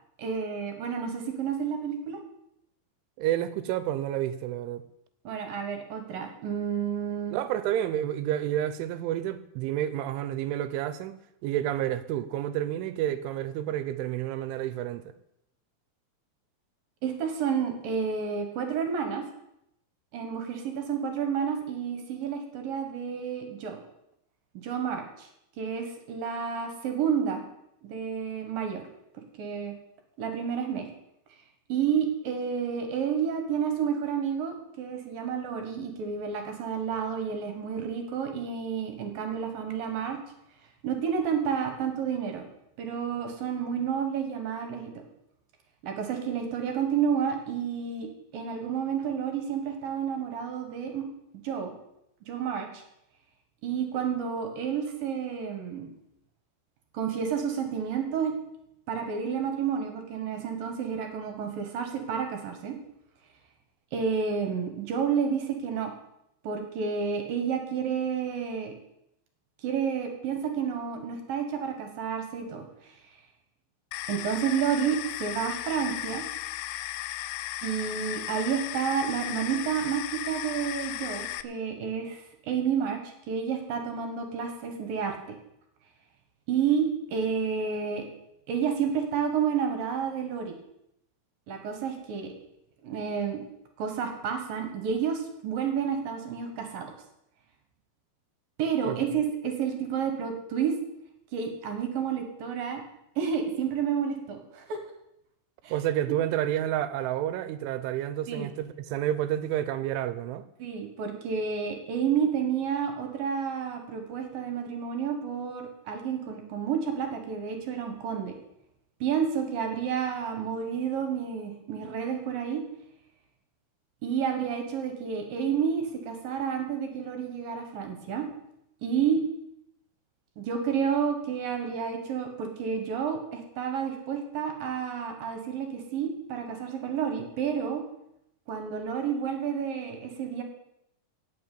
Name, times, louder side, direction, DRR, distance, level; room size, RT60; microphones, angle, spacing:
voice 1, 0.2-2.2 5.2-7.4 17.0-19.2 20.1-23.8 24.5-25.3 25.6-27.4 27.8-28.8 29.1-29.7 30.2-30.9 31.7-40.2 40.8-42.5 42.8-44.9 45.8-51.1 51.4-51.7 52.3-52.8 53.6-55.9 56.9-58.3 58.9-62.8 63.9-65.9 66.4-68.7 69.6-72.9 74.1-76.2 77.6-85.4 86.5-88.0 88.5-90.5 91.5-92.3 92.8-93.4 93.8-96.9 98.6-100.7 101.3-102.8 103.2-104.8 105.6-105.7 106.1-106.2 108.3-108.5 110.6-118.4 119.0-122.6 124.0-128.3 128.8-129.2 130.4-137.8 138.5-140.4, right 7 dB, 60° right, 5 dB, 2.6 m, -30 dB
voice 2, 3.2-4.8 7.3-15.0 98.8-99.0 105.7-110.4, right 12 dB, 80° right, 13 dB, 3.1 m, -30 dB
sound 1, 73.9-81.4, left 14 dB, 90° left, 3.2 m, -35 dB
17.0 x 6.0 x 8.5 m, 0.81 s
omnidirectional pair, 5.6 m